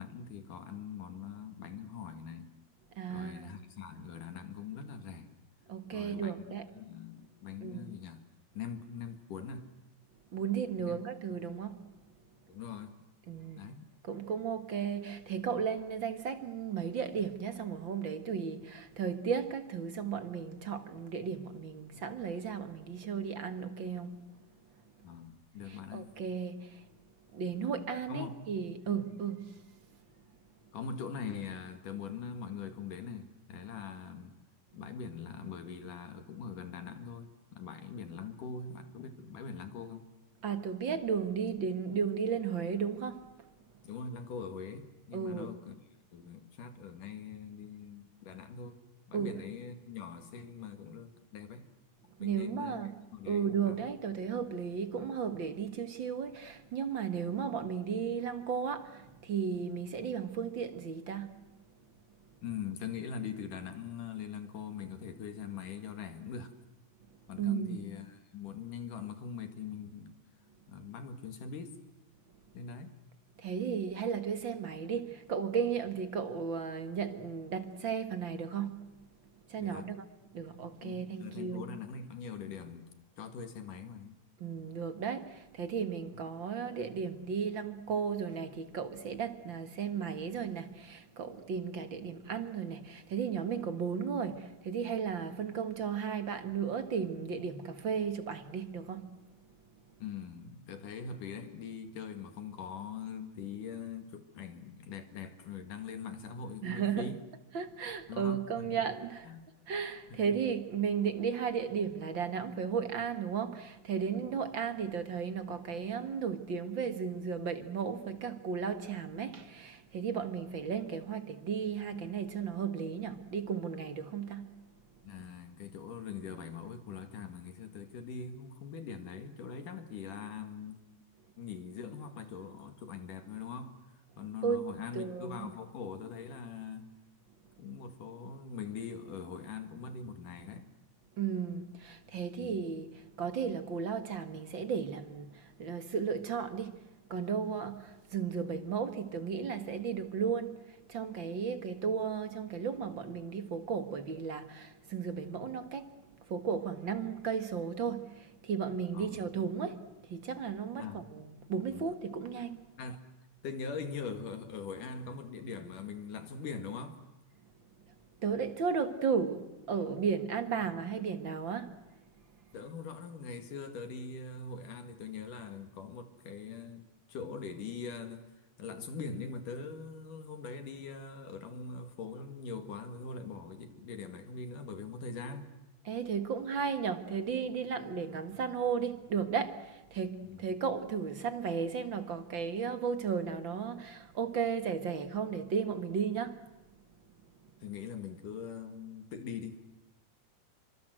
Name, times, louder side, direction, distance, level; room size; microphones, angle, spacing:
voice 1, 0.0-2.5 3.1-5.3 5.9-6.4 6.7-8.2 8.6-9.7 10.8-11.0 12.5-13.0 13.6-13.9 25.0-26.1 28.1-28.4 28.9-29.1 30.7-34.3 34.7-40.1 43.8-45.8 46.1-48.8 49.1-51.7 52.2-53.9 62.4-66.5 67.3-70.2 70.7-71.8 72.5-73.0 79.6-79.9 80.8-82.9 83.2-84.2 100.0-107.2 108.1-108.8 109.2-109.7 110.1-110.2 125.0-130.8 131.4-133.7 134.2-136.9 137.6-140.7 142.4-142.6 158.9-159.3 160.8-161.0 161.7-161.9 162.8-163.0 163.4-167.0 170.5-170.7 172.5-185.5 190.2-190.4 197.6-199.6, left 6 dB, 75° left, 3.6 m, -42 dB
voice 2, 2.9-3.5 5.7-6.7 7.6-7.8 10.3-11.9 13.3-13.8 14.0-24.2 25.7-26.9 27.3-29.7 40.4-43.4 45.1-45.5 49.1-49.4 52.2-53.0 53.2-61.6 67.4-67.8 73.4-79.1 79.5-80.0 80.3-81.7 84.4-99.2 106.6-107.2 107.5-109.4 109.7-124.7 134.4-134.6 134.9-135.5 141.2-155.9 156.3-162.7 168.2-171.8 185.9-196.5, right 6 dB, 45° right, 1.9 m, -35 dB
30.0 x 25.5 x 7.8 m
omnidirectional pair, 3.7 m